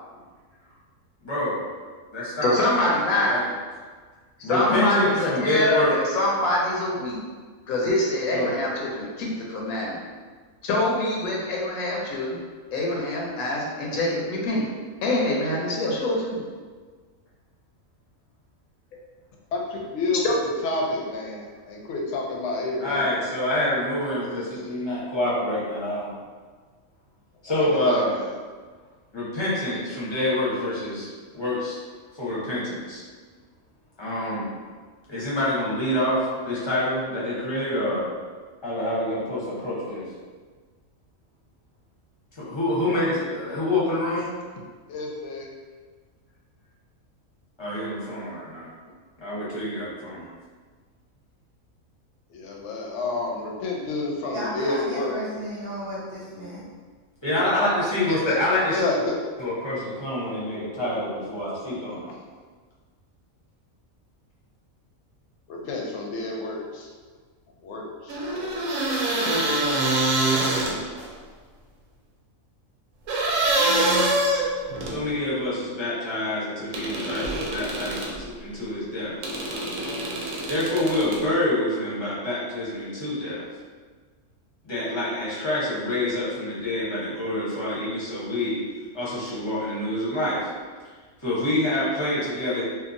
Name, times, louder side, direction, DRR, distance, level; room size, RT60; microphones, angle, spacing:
voice 1, 1.2-1.6 2.1-2.9 3.2-3.5 4.4-6.0 8.3-8.6 22.8-26.1 27.4-28.2 29.1-31.1 31.3-31.8 32.2-33.0 34.0-34.4 35.1-38.1 38.6-40.0 42.4-44.3 47.6-48.7 49.2-50.3 57.2-58.8 59.4-62.1 74.9-79.2 80.5-83.5 84.6-88.6 88.9-90.5 91.2-92.6, left 1 dB, 25° left, -9 dB, 0.6 m, -26 dB
voice 2, 2.4-3.4 4.4-7.2 7.7-10.0 10.7-12.4 12.7-14.7 15.0-16.4 20.2-20.3, left 1 dB, 90° left, -3 dB, 1.1 m, -25 dB
voice 3, 19.5-20.3 20.6-23.1 24.3-24.6 27.5-28.3 44.9-45.5 52.3-55.1 58.7-59.0 65.5-66.9 67.6-69.2, left 3 dB, 65° left, -1 dB, 0.8 m, -30 dB
voice 4, 54.3-56.7, right 1 dB, 55° right, -8 dB, 0.8 m, -34 dB
Old Door, 68.1-71.1 73.1-75.0 76.7-78.2 79.2-81.2, right 2 dB, 85° right, 1.0 m, -25 dB
2.8 x 2.3 x 2.5 m, 1.5 s
omnidirectional pair, 1.4 m